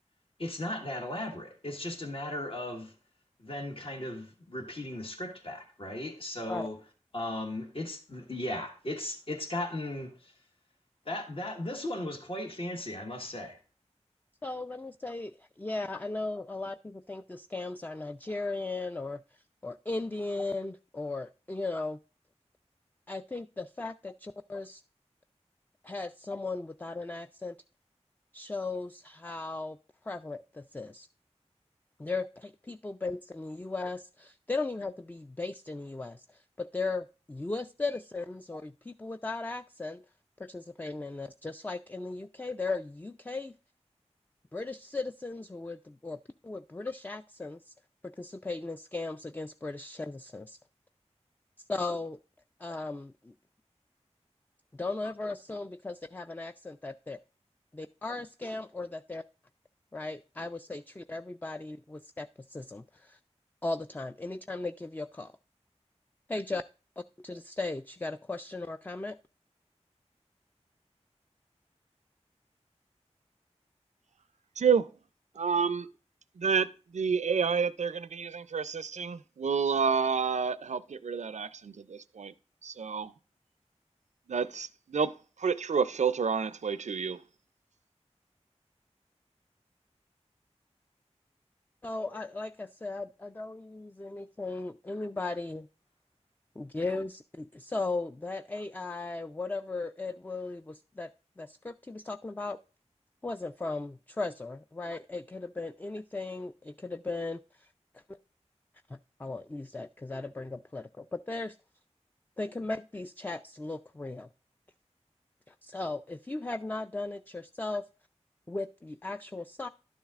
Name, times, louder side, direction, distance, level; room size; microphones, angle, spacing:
voice 1, 0.4-2.9 3.4-6.8 7.1-10.3 11.0-13.6, left 1 dB, 50° left, 1.3 m, -37 dB
voice 2, 14.4-22.0 23.1-24.8 25.8-27.6 28.3-29.8 30.0-31.1 32.0-40.0 40.4-43.6 44.5-47.7 48.0-50.6 51.7-52.2 52.6-53.3 54.7-57.2 57.7-59.2 59.9-63.2 63.6-65.3 66.3-66.6 67.0-69.2 91.8-95.7 96.6-101.1 101.4-102.6 103.2-107.7 108.9-111.6 112.4-114.3 115.5-117.8 118.5-119.7, left 3 dB, 15° left, 0.3 m, -37 dB
voice 3, 74.6-74.9 75.4-75.9 76.4-76.7 76.9-82.3 82.6-83.1 84.3-85.1 85.4-87.2, right 6 dB, 85° right, 0.4 m, -29 dB
11.5 x 7.2 x 2.4 m
wide cardioid pair, 40°, 12 cm